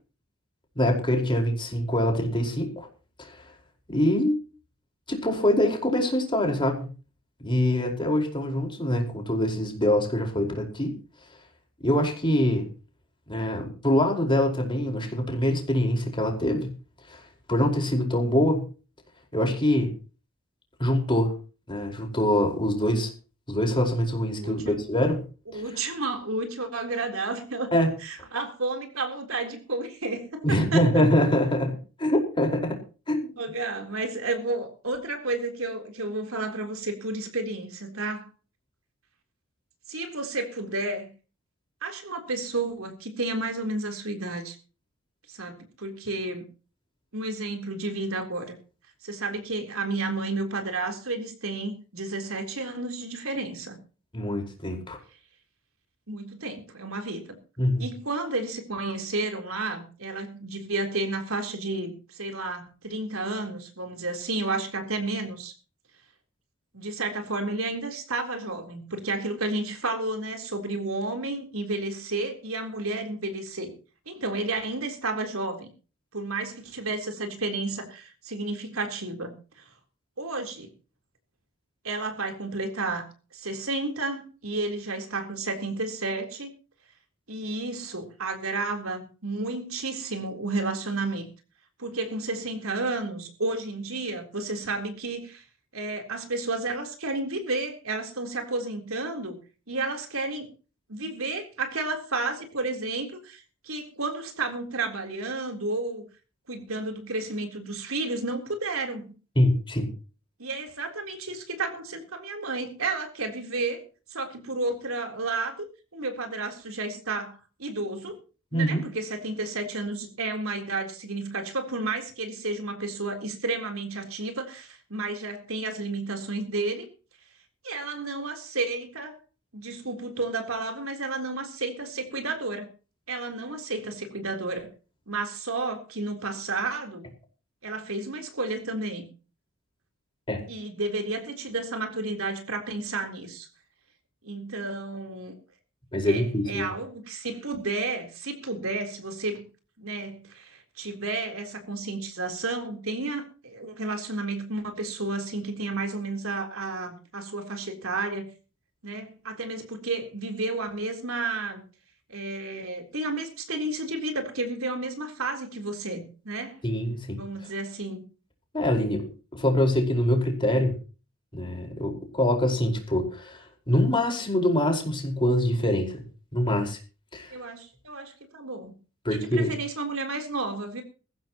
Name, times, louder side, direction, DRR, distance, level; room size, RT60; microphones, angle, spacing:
voice 1, 0.7-2.9 3.2-3.4 3.9-4.4 5.1-6.9 7.4-10.9 11.8-12.7 13.3-16.7 17.1-17.2 17.5-18.6 19.3-19.9 20.8-21.3 21.7-23.1 23.5-25.2 25.5-25.6 27.7-27.9 30.4-32.8 33.1-33.3 54.1-55.0 57.6-57.8 109.4-109.9 118.5-118.8 140.3-140.4 145.9-146.6 166.6-167.2 168.5-170.8 171.3-176.0 176.3-176.8 177.1-177.3 179.0-179.5, left 1 dB, 25° left, 2 dB, 4.8 m, -24 dB
voice 2, 24.4-24.8 25.5-27.7 28.0-31.1 33.4-38.3 39.9-41.1 41.8-44.6 45.3-46.4 47.1-48.6 49.0-53.8 56.1-57.4 57.8-65.5 66.7-73.7 74.1-75.7 76.1-79.3 80.2-80.7 81.8-83.1 83.3-86.5 87.3-91.3 91.8-95.4 95.7-99.4 99.7-100.5 100.9-106.0 106.5-109.1 110.4-115.6 115.9-118.2 118.5-126.9 127.6-129.2 129.5-132.7 133.1-134.7 135.1-137.0 137.6-139.1 140.5-143.5 144.2-145.4 146.1-149.5 149.8-158.3 158.8-161.6 162.1-166.6 167.2-168.0 177.3-178.7 179.1-180.8, right 2 dB, 85° right, 4 dB, 3.8 m, -31 dB
20.0 x 15.5 x 3.0 m, 0.36 s
head